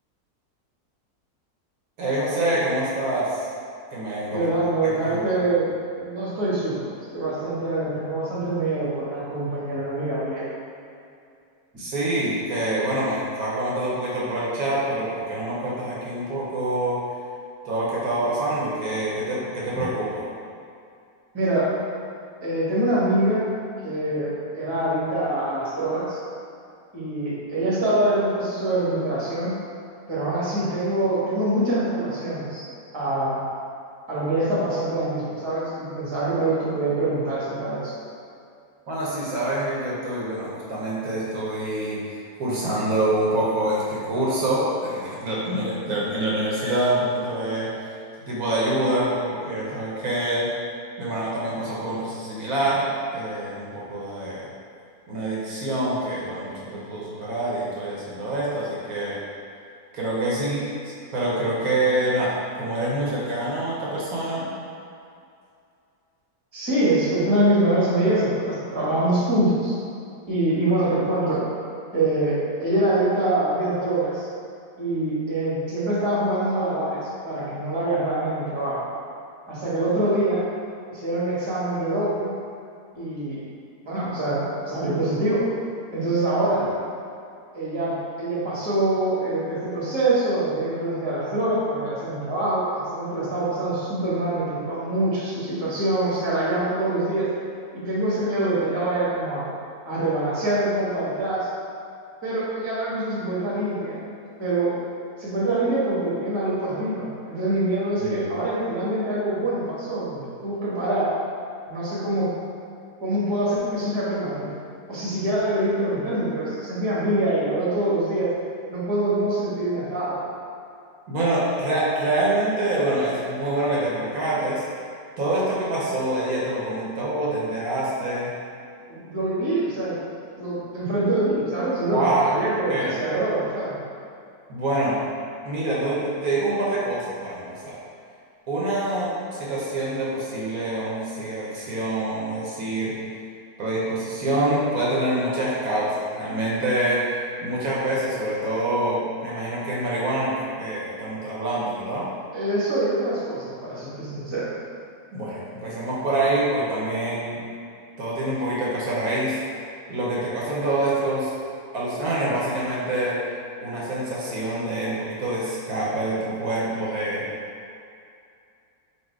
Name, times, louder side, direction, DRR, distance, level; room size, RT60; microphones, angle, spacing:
voice 1, 2.0-3.5 3.9-4.5 4.8-5.4 11.8-17.0 17.6-20.3 38.9-42.0 42.4-47.7 48.2-50.5 51.0-52.9 53.1-54.5 55.1-59.2 59.9-64.5 108.0-108.3 121.1-124.6 125.2-128.3 131.9-132.4 132.7-133.0 134.5-135.0 135.4-137.8 138.5-143.0 143.6-152.1 155.1-157.4 158.0-159.4 159.9-161.3 161.7-163.2 163.6-167.3, right 1 dB, 70° right, -6 dB, 1.3 m, -26 dB
voice 2, 4.3-5.7 6.0-10.5 11.7-11.8 19.7-19.8 21.3-21.7 22.4-23.5 23.8-26.2 26.9-29.5 30.1-32.6 32.9-33.4 34.1-37.9 66.5-69.7 70.3-71.4 71.9-74.2 74.8-78.8 79.5-80.4 80.9-82.3 82.9-83.4 83.8-85.4 85.9-86.7 87.5-97.3 97.7-99.5 99.9-101.5 102.2-104.0 104.4-104.8 105.2-111.1 111.7-112.3 113.0-114.5 114.9-118.3 118.7-120.2 128.9-130.0 130.4-133.8 152.3-154.5, right 1 dB, 20° right, -9 dB, 1.1 m, -24 dB
4.3 x 2.6 x 4.5 m, 2.5 s
omnidirectional pair, 1.6 m